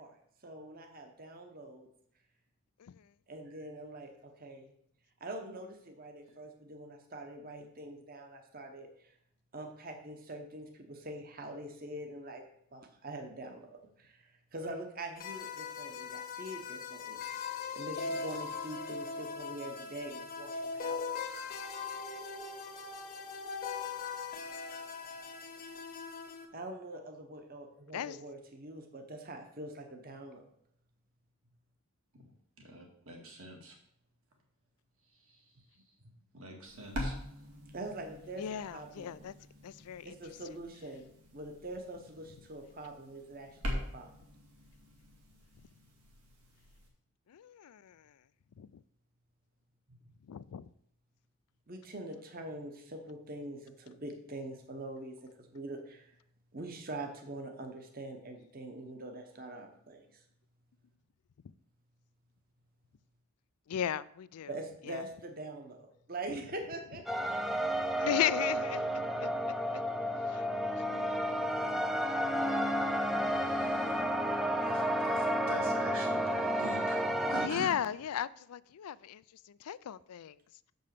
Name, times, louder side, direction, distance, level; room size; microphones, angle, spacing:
voice 1, 0.0-1.9 3.3-4.7 5.2-9.1 9.5-12.4 12.7-21.2 26.5-30.4 36.0-36.1 37.7-39.3 40.0-44.1 51.7-56.1 56.5-60.2 64.5-67.2, right 1 dB, 40° right, 1.0 m, -44 dB
sound 1, 15.2-26.5, left 5 dB, 40° left, 0.9 m, -40 dB
voice 2, 32.6-33.8 36.3-37.2 73.2-74.0 74.6-77.7, right 1 dB, 70° right, 2.1 m, -44 dB
bass guitar, 36.6-46.9, equal, 90° right, 2.2 m, -44 dB
voice 3, 38.4-39.3 39.6-40.1 47.3-48.1 48.6-48.8 50.3-50.7 63.7-64.5 64.8-65.0 68.0-69.3 70.3-70.5 77.4-80.4, left 9 dB, 85° left, 0.4 m, -36 dB
sound 2, 67.1-77.5, equal, ahead, 0.4 m, -31 dB
6.8 x 5.4 x 6.6 m
head